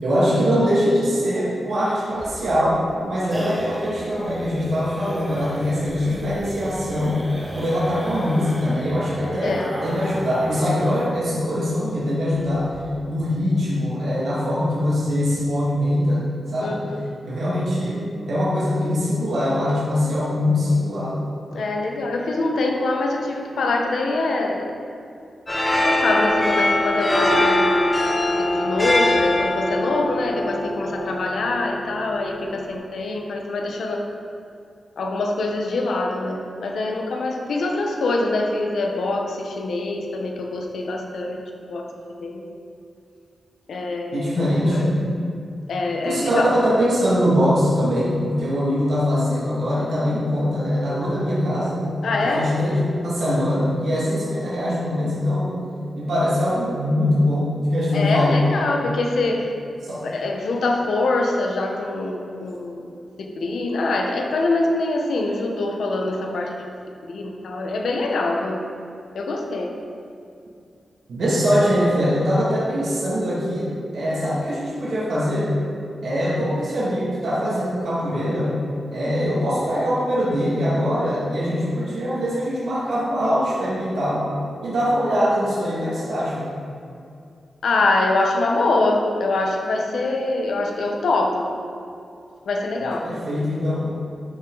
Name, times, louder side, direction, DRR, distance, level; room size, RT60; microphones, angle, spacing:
voice 1, 0.0-7.2 7.6-12.7 13.1-16.8 17.2-21.2 44.1-44.8 46.0-51.9 52.2-55.6 55.9-58.5 59.8-60.1 71.1-75.6 76.0-78.6 78.9-84.3 84.6-86.5 92.8-94.0, equal, 70° right, -9 dB, 2.2 m, -22 dB
sound 1, 2.1-11.2 11.5-11.6 11.9-12.0 12.3-12.8, equal, 15° right, 1.3 m, -34 dB
voice 2, 21.5-24.7 25.8-27.7 28.4-34.0 35.0-41.4 41.7-41.8 42.1-42.4 43.7-45.1 45.7-46.7 52.0-52.5 57.9-59.5 60.0-62.8 63.2-66.6 67.1-68.6 69.1-69.7 71.5-71.7 87.6-91.5 92.5-93.0, left 2 dB, 90° left, 1 dB, 1.1 m, -24 dB
sound 2, 25.5-32.7, left 1 dB, 15° left, 1.0 m, -22 dB
12.0 x 5.8 x 4.0 m, 2.5 s
wide cardioid pair, 180°, 0 cm